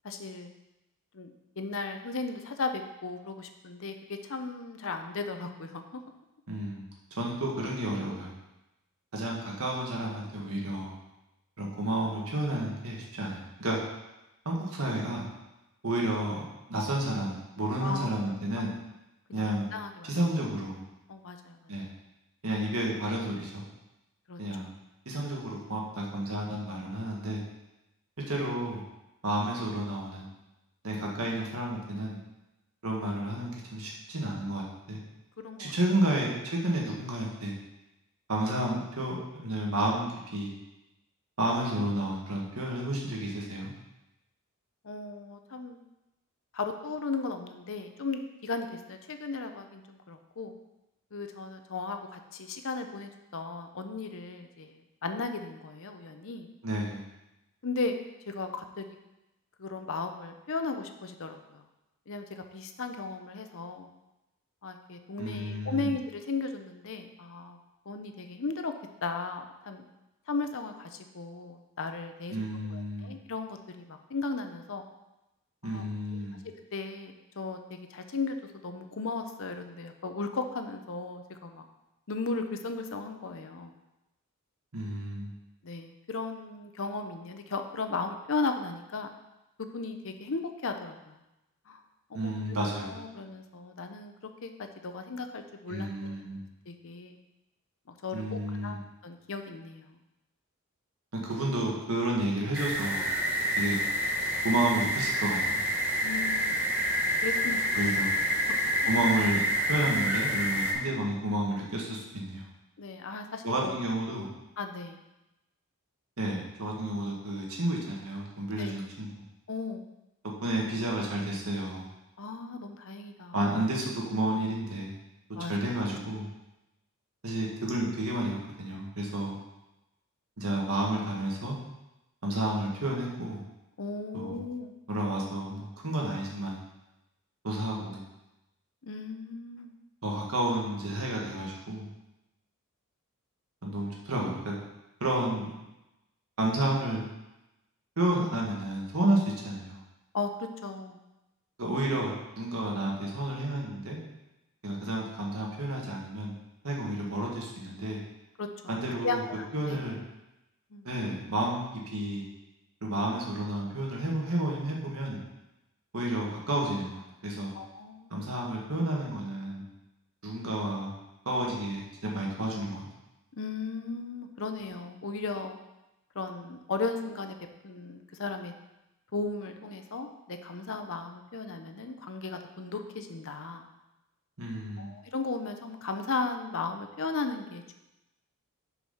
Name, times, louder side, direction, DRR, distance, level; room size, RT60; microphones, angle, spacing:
voice 1, 0.0-0.5 1.1-6.0 17.8-18.1 18.6-18.7 19.3-19.4 19.7-20.2 21.1-21.9 24.3-24.4 35.4-35.7 44.8-45.8 46.5-50.5 51.1-56.5 57.6-58.0 58.3-58.9 59.6-61.6 62.1-63.9 64.6-67.6 67.9-68.7 69.0-69.8 70.3-72.4 72.7-74.8 75.6-75.8 76.1-76.2 76.7-81.7 82.1-83.7 85.6-89.1 89.6-91.2 91.7-91.8 92.1-92.3 92.8-94.1 94.4-96.1 96.7-97.2 98.0-100.0 106.0-106.7 107.2-108.0 108.5-108.6 112.8-113.7 114.6-115.0 118.6-118.7 119.5-119.8 122.2-123.4 125.4-125.5 133.8-134.7 138.8-139.7 150.1-151.0 158.4-158.7 159.0-159.8 160.7-160.9 167.5-168.2 173.4-175.6 176.1-177.4 177.6-178.5 179.1-183.7 184.8-187.7, left 4 dB, 65° left, 7 dB, 0.7 m, -36 dB
voice 2, 6.5-6.8 7.2-8.3 9.1-10.9 11.6-13.8 14.4-15.2 15.8-18.7 19.3-19.7 20.0-20.8 21.7-21.9 22.4-23.6 24.4-24.7 25.0-27.4 28.3-28.8 29.2-30.3 30.8-32.2 32.8-35.0 35.6-37.5 38.3-40.5 41.4-43.7 56.6-57.0 65.2-65.9 72.3-73.1 75.6-76.4 84.7-85.3 92.1-92.9 95.7-96.4 98.1-98.8 101.2-103.1 103.6-103.8 104.4-105.6 107.7-108.1 108.8-109.4 109.7-112.5 113.4-114.3 116.2-119.1 120.4-121.9 123.3-124.9 125.5-126.3 127.2-129.4 130.4-131.6 132.2-133.4 134.1-134.4 134.9-136.6 137.4-138.0 140.0-141.9 143.6-144.5 145.0-145.5 146.4-147.0 148.0-149.8 151.6-154.0 154.6-156.3 156.6-158.0 158.7-159.2 159.5-160.0 160.8-162.2 162.8-165.2 165.9-167.5 168.1-169.6 170.2-170.9 171.2-172.9 184.4-184.9, right 1 dB, 80° right, -2 dB, 1.8 m, -31 dB
sound 1, 102.5-110.7, equal, 10° right, 1.2 m, -28 dB
7.0 x 4.8 x 5.6 m, 0.94 s
head